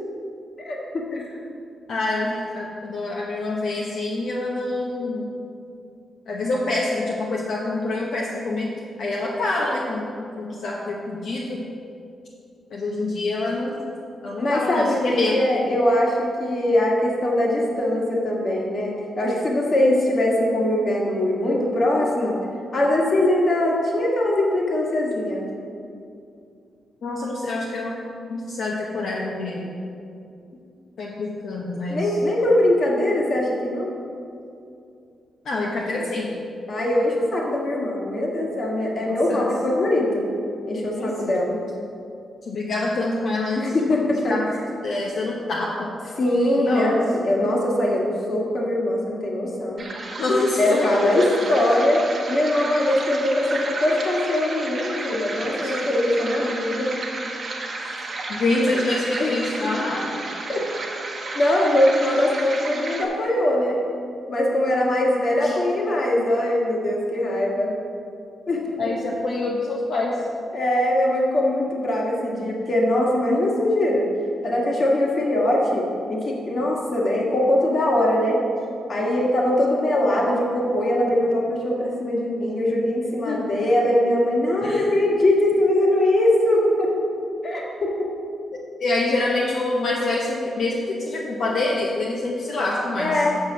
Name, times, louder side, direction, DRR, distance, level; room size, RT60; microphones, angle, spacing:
voice 1, 0.6-1.2 14.4-22.4 22.7-25.5 31.9-33.9 36.7-40.2 40.7-41.6 43.6-44.3 46.2-49.9 50.5-56.9 58.5-58.8 59.2-59.3 59.6-59.7 60.5-60.6 61.3-63.8 64.3-67.7 68.5-68.9 70.5-74.1 74.4-78.4 78.9-86.9 87.4-87.9 93.0-93.3, left 1 dB, 40° left, -2 dB, 1.6 m, -22 dB
voice 2, 1.9-5.3 6.3-8.7 9.0-11.6 12.7-13.8 14.2-15.4 27.0-28.0 28.3-29.7 31.0-32.1 35.4-36.3 39.0-39.5 41.0-41.4 42.5-43.7 44.3-44.5 44.8-45.9 46.6-46.9 50.1-51.1 55.6-55.8 58.3-60.1 65.4-65.6 68.8-70.3 83.2-83.5 84.6-84.9 88.5-93.2, left 2 dB, 60° left, -3 dB, 0.9 m, -26 dB
sound 1, 49.8-63.0, right 2 dB, 35° right, 1.0 m, -32 dB
7.4 x 6.3 x 6.2 m, 2.5 s
wide cardioid pair, 160°, 0 cm